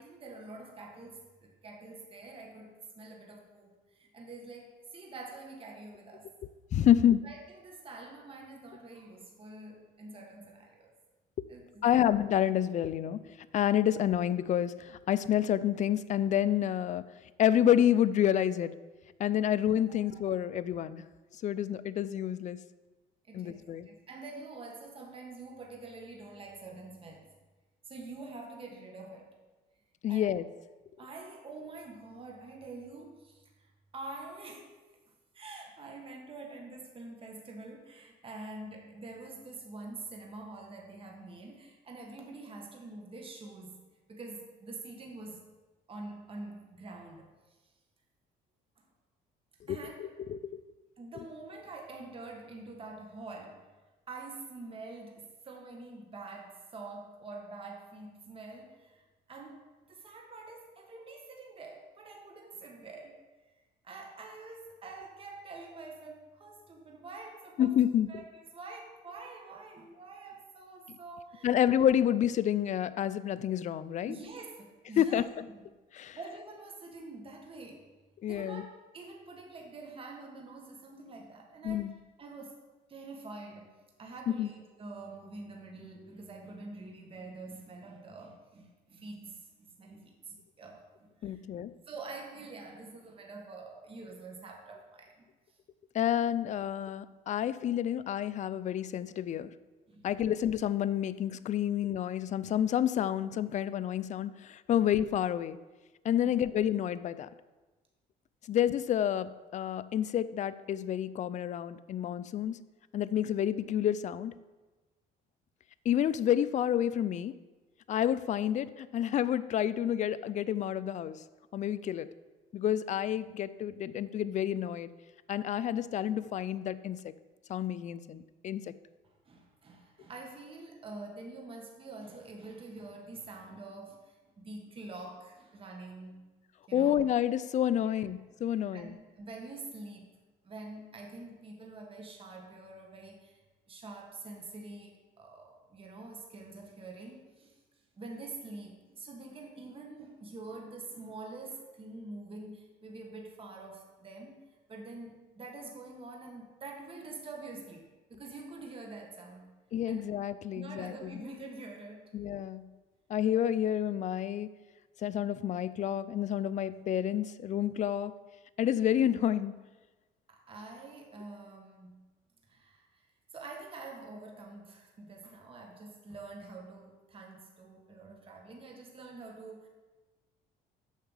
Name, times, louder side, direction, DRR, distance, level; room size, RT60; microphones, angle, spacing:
voice 1, 0.0-6.3 7.2-10.9 11.5-12.1 19.9-20.3 23.2-27.3 27.8-29.3 30.1-30.3 31.0-34.7 35.3-45.4 45.9-47.7 48.8-48.9 49.7-50.1 51.0-53.7 54.1-63.2 63.5-67.8 68.1-68.3 68.5-71.6 74.1-75.6 76.2-77.9 78.3-82.6 82.9-83.7 84.0-91.5 91.8-95.6 99.9-100.0 129.0-136.3 136.7-137.0 137.8-138.0 138.5-140.2 140.4-154.4 154.7-159.6 159.9-160.1 160.5-162.1 170.3-172.1 172.5-173.1 173.3-179.7, right 3 dB, 30° right, 1 dB, 1.5 m, -46 dB
voice 2, 6.7-7.3 11.8-13.2 13.5-17.0 17.4-18.7 19.2-21.0 21.4-22.6 23.3-23.9 30.0-30.5 50.0-50.6 67.6-68.1 71.4-74.1 75.0-75.2 75.9-76.2 78.2-78.6 81.6-81.9 84.3-84.5 91.2-91.7 95.9-99.5 100.0-105.6 106.0-107.3 108.5-112.6 112.9-114.3 115.9-117.3 117.9-121.2 121.5-122.1 122.5-124.9 125.3-127.0 127.5-128.7 136.7-138.9 159.7-161.1 162.1-162.7 163.1-164.5 165.0-168.1 168.6-169.5, left 10 dB, 45° left, 15 dB, 0.4 m, -29 dB
7.4 x 5.8 x 7.2 m, 1.2 s
cardioid pair, 110°, 17 cm